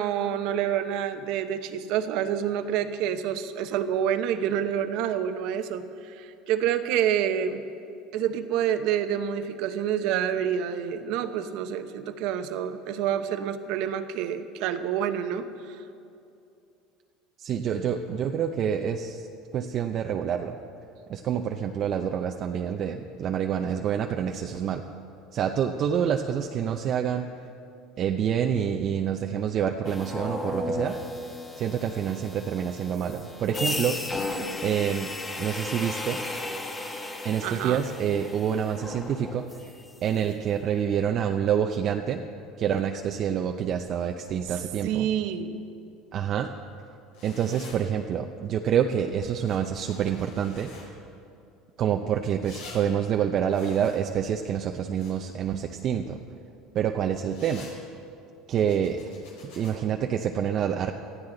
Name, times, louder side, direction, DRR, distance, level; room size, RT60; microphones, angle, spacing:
voice 1, 0.0-7.6 8.1-15.8 37.4-37.8 44.5-45.6, right 9 dB, 65° right, 9 dB, 0.9 m, -28 dB
voice 2, 17.4-19.3 19.5-20.6 21.1-24.9 25.3-27.3 28.0-31.0 31.6-34.0 34.6-35.1 35.4-36.2 37.2-39.4 40.0-42.2 42.6-45.1 46.1-46.5 47.2-50.7 51.8-56.2 56.7-57.7 58.5-59.0 59.6-60.9, right 8 dB, 45° right, 4 dB, 0.6 m, -27 dB
sound 1, 29.8-39.9, left 2 dB, 15° left, 1.4 m, -35 dB
sound 2, 47.1-47.8 49.4-50.9 52.4-52.8 53.5-55.4 57.3-57.7 58.5-59.7, left 4 dB, 85° left, 4.2 m, -47 dB
19.5 x 14.0 x 3.9 m, 2.6 s
cardioid pair, 130°, 0 cm